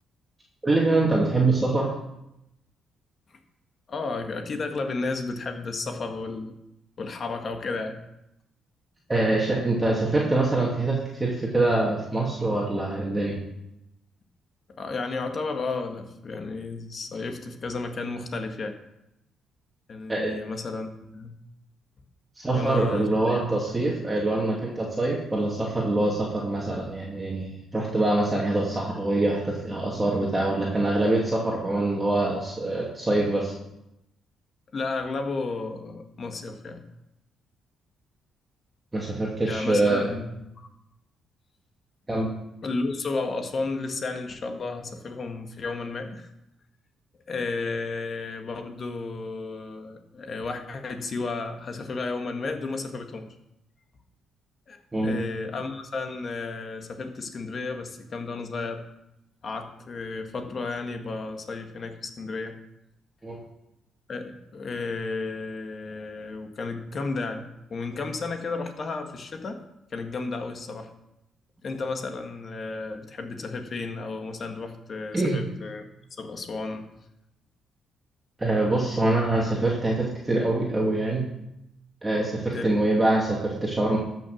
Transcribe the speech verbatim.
قول لي كده، انت بتحب السفر؟ اه، اكيد اغلب الناس بتحب السفر وال... والحركه وكده يعني. آه ش... انت سافرت مثلا في حتت كتير في كده في مصر ولا إيه الدنيا؟ آه، يعني يعتبر اه لف- يعني صيفت في كذا مكان مختلف يعني. يعني آه مثلا سفر يعني اللي هو تصيف، آه، اللي هو انك انت تصيف، ولا سفر اللي هو سفر مثلا يعني رحت بقى مثلا حتت صحراوية، حتت فيها آثار بتاع، ولا كان أغلبية سفر عموما اللي هو س- آه، تصيف بس؟ لا، اغلبه مصيف يعني. ما يعني سافرتش آه، مثلا كم؟ الأقصر وأسوان لسه يعني إن شاء الله هسافرهم في يوم ما. آه برضو. آه واحد سيوة هسافرها يوما ما، دول ما سافرتهمش. مم. آه أما مثلا آه سافرت اسكندرية، بس الكلام ده وأنا صغير. قعدت آه، فترة يعني بصيف هناك في اسكندرية. مم. آه آه وكانت جامدة يعني، ومن كام سنة كده رحتها في الشتاء. كانت جامدة أوي الصراحة. أنت مثلا آه بتحب تسافر فين؟ أو مثلا رحت آه، سافرت آه، الأقصر أسوان؟ آه، بص، هو أنا سافرت حتت كتير أوي أوي يعني. آه، سافرت حلو. نويبع، سافرت شرم.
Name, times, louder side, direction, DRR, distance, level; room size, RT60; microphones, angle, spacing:
voice 1, 0.6-1.9 9.1-13.3 20.1-20.3 22.4-33.5 38.9-40.1 42.1-42.3 54.9-55.2 63.2-63.4 75.1-75.4 78.4-81.2 82.0-84.0, right 2 dB, 15° right, -3 dB, 2.3 m, -24 dB
voice 2, 3.9-6.5 7.0-8.0 14.8-18.8 19.9-21.4 22.5-23.4 34.7-36.8 39.5-40.7 42.6-46.3 47.3-53.3 54.7-58.8 59.4-62.6 64.1-69.6 69.9-70.9 71.6-75.8 76.1-76.9 82.5-82.8, left 3 dB, 45° left, 5 dB, 1.7 m, -33 dB
13.0 x 6.2 x 6.3 m, 0.85 s
cardioid pair, 90°, 0 cm